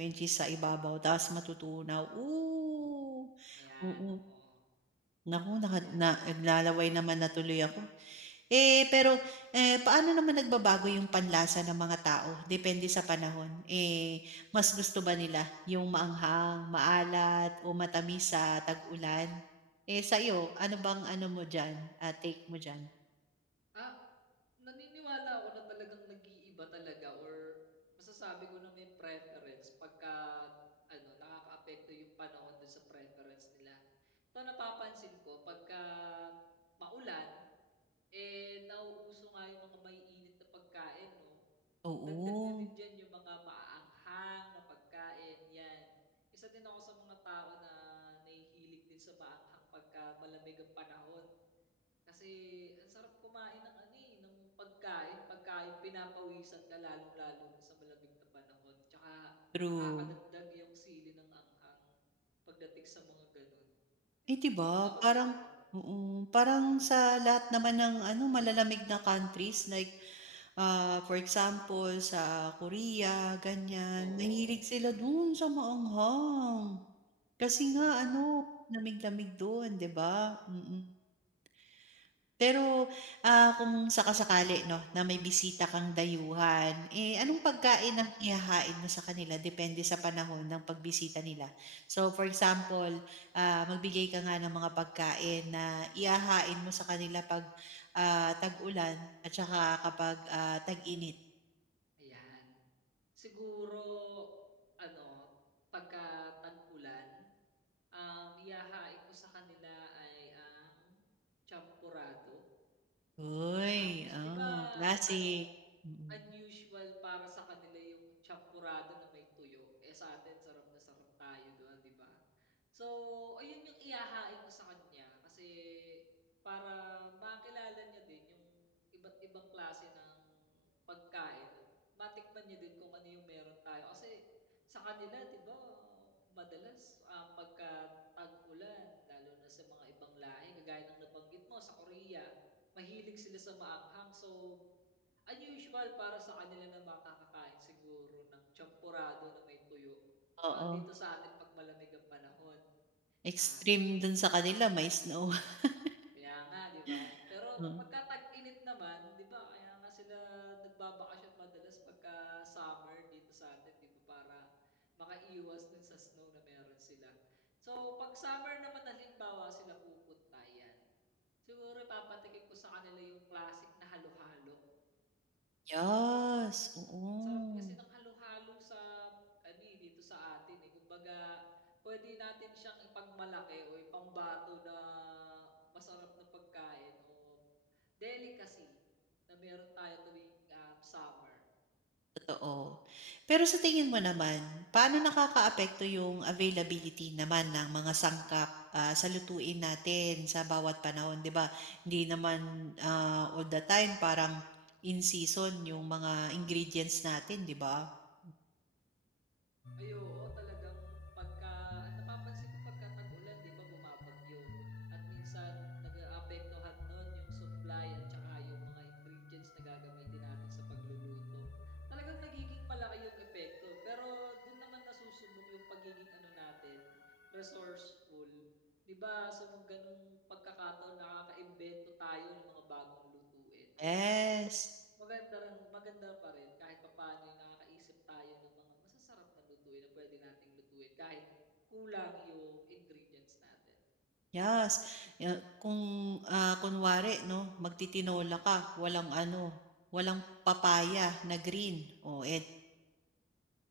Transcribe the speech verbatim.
Yung cheese sa ibabaw ta's matutunaw, ooh, Ayan, oo. oo. Naku, naka na naglalaway naman na tuloy ako. Eh, pero, eh, paano naman nagbabago yung panlasa ng mga tao depende sa panahon? Eh, mas gusto ba nila yung maanghang, maalat o matamis sa tag-ulan? Eh, sa'yo ano bang ano mo diyan, ah, take mo diyan? Ah, naniniwala ako na talagang nag-iiba talaga or masasabi ko na may preference pagka ano, nakakaapekto yung panahon dun sa preference nila. Ito napapansin ko pagka maulan, eh, nauuso nga yung mga maiinit na pagkain 'no. Dagdag na din Oo, diyan yung mga maaanghang na pagkain, 'yan. Isa din ako sa mga tao na nahihilig din sa maanghang pagka malamig ang panahon. Kasi ang sarap kumain ng ano, eh, ng pagkain pagka yung pinapawisan ka lalong-lalo na sa malamig na panahon. Tsaka true. nakakadagdag yung sili ng anghang pagdating sa mga gano'n. Eh, 'di ba Ako din parang oo, parang sa lahat naman ng ano malalamig na countries like, ah, for example sa Korea ganyan, oo, mahilig sila dun sa maanghang. Kasi nga ano, lamig-lamig dun 'di ba? Mm. Pero, ah, kung saka-sakali 'no, na may bisita kang dayuhan, eh, anong pagkain ang ihahain mo sa kanila depende sa panahon ng pagbisita nila? So, for example, ah, magbigay ka nga ng mga pagkain na ihahain mo sa kanila 'pag, ah, tag-ulan at saka kapag, ah, tag-init. ayan. Siguro ano, pagka tag-ulan, um, ihahain ko sa kanila ay ang champurado. Uy, Tapos 'di oh, ba classic. ano, Mm. unusual para sa kanila yung champurado na may tuyo, eh, sa atin sarap na sarap tayo do'n, 'di ba? So, ayun yung ihahain ko sa kanya kasi para makilala niya din yung iba't ibang klase ng pagkain at matikman niya din kung ano yung meron tayo. Kasi sa kanila 'di ba, madalas, um, pagka tag-ulan lalo na sa mga ibang lahi kagaya ng nabanggit mo sa Korea, mahilig sila sa maanghang. So, unusual para sa kanila na makakakain siguro ng champurado na may tuyo. Ah, Oo, dito sa atin 'pag malamig ang panahon. Ah, extreme dun sa kanila may snow. kaya nga 'di ba? Pero Hmm, pagka tag-init naman 'di ba kaya nga sila nagbabakasyon madalas pagka summer dito sa atin 'di ba para makaiwas dun sa snow na meron sila. So 'pag summer naman halimbawa sila pupunta 'yan, siguro ipapatikim ko sa kanila yung classic na halo-halo. yes, Sarap kasi oo. ng halo-halo sa ano, eh, dito sa atin, eh. Kumbaga puwede natin siyang ipagmalaki o ipambato na masarap na pagkain o delicacy na meron tayo tuwing, um, summer. Totoo. Pero sa tingin mo naman, paano nakakaapekto yung availability naman ng mga sangkap, ah, sa lutuin natin sa bawat panahon, 'di ba? Hindi naman, ah, all the time parang in season yung mga ingredients natin, 'di ba? Ay oo, talagang pagka ang napapansin ko pagka tag-ulan 'di ba bumabagyo at minsan nag-aapektuhan nun yung supply at saka yung mga ingredients na gagamitin natin sa pagluluto. Talagang nagiging malaki yung epekto pero dun naman nasusubok yung pagiging ano natin, resourceful. 'Di ba sa mga ganung pagkakataon nakakaimbento tayo ng mga bagong lutuin. Yes. Maganda rin maganda pa rin kahit papaano yung nakakaisip tayo ng mga masasarap na lutuin na puwede nating lutuin kahit kulang yung ingredients natin. Yes, ya kung, ah, kunwari 'no, magtitinola ka, walang ano, walang papaya na green, oh, eh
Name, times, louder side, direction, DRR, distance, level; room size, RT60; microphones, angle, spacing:
voice 1, 0.0-4.2 5.3-19.4 19.9-22.9 41.8-42.7 59.5-60.1 64.3-65.3 65.7-76.8 77.4-78.4 78.7-80.8 81.6-82.0 82.4-101.1 113.2-115.4 115.8-116.1 150.4-150.8 153.2-155.8 156.9-157.1 157.6-157.7 175.7-177.7 192.3-198.5 198.7-204.4 204.8-207.9 233.8-234.7 244.3-249.6 249.9-252.4, right 4 dB, 40° right, 10 dB, 0.7 m, -33 dB
voice 2, 3.5-4.6 5.8-6.2 6.8-7.0 20.4-20.7 23.7-23.9 24.6-27.6 28.0-30.6 30.9-33.8 34.3-36.3 36.8-37.4 38.1-41.4 42.0-45.9 46.3-51.3 52.1-58.1 58.3-59.3 59.7-61.9 62.5-63.7 64.2-64.4 64.8-65.6 73.9-75.1 77.7-78.2 87.5-87.6 102.0-102.6 103.2-104.3 104.8-105.3 105.7-107.3 107.9-111.0 111.5-112.4 113.8-115.5 116.1-122.2 122.7-126.0 126.4-131.6 131.9-134.2 134.7-137.9 138.2-142.3 142.7-144.7 145.3-150.0 150.5-152.6 153.4-153.6 156.1-164.5 165.0-167.1 167.6-170.8 171.5-174.6 176.0-176.4 177.2-179.1 179.4-181.4 181.8-187.4 188.0-188.8 189.3-191.4 209.8-212.5 212.8-214.5 214.9-221.5 221.9-226.9 227.3-228.4 228.9-234.2 235.0-241.2 241.7-243.7, right 2 dB, 70° right, 4 dB, 3.8 m, -50 dB
sound 1, 209.6-227.8, left 2 dB, 60° left, 0.9 m, -50 dB
26.5 x 13.0 x 9.0 m, 1.3 s
head